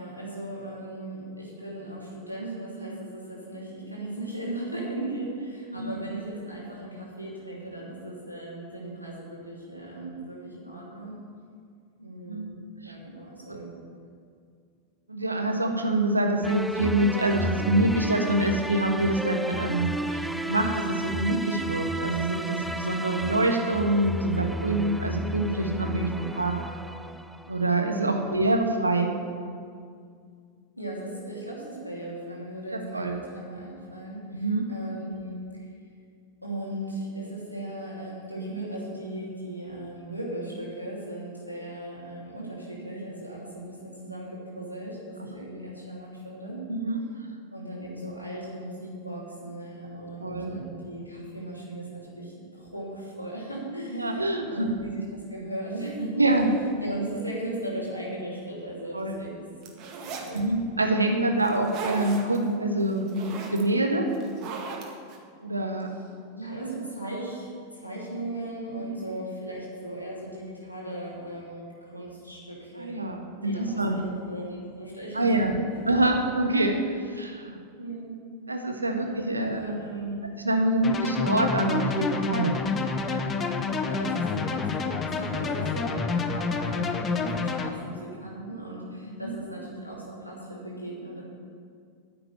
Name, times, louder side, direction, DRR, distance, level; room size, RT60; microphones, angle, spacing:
voice 1, 0.0-11.2 12.0-12.5 12.8-13.7 28.0-28.3 30.8-35.8 36.4-46.6 47.5-55.0 55.3-56.5 56.8-59.4 60.0-60.4 61.0-61.3 66.3-73.0 73.4-75.9 77.7-78.1 79.0-80.3 83.4-91.2, right 1 dB, 90° left, -5 dB, 2.8 m, -37 dB
voice 2, 5.7-6.1 12.3-12.5 12.8-12.9 13.5-13.6 15.1-26.5 27.5-29.1 32.7-33.1 34.3-34.7 46.7-47.0 50.2-50.5 53.9-54.7 56.2-56.5 58.9-59.2 60.3-64.1 65.4-65.9 68.8-69.0 72.8-74.0 75.1-75.6 75.9-77.6 78.5-79.8 80.4-82.6 83.1-83.2 87.2-87.4 89.1-89.3, right 2 dB, 80° right, 3 dB, 1.4 m, -26 dB
sound 1, 16.4-27.8, equal, ahead, 0.4 m, -33 dB
sound 2, 59.6-60.4 61.4-62.4 62.8-63.6 64.1-65.2, right 4 dB, 40° right, 2.0 m, -36 dB
sound 3, 80.8-87.7, left 4 dB, 20° left, 1.0 m, -28 dB
10.0 x 6.8 x 8.8 m, 2.2 s
figure-of-eight pair, 90°, 0 cm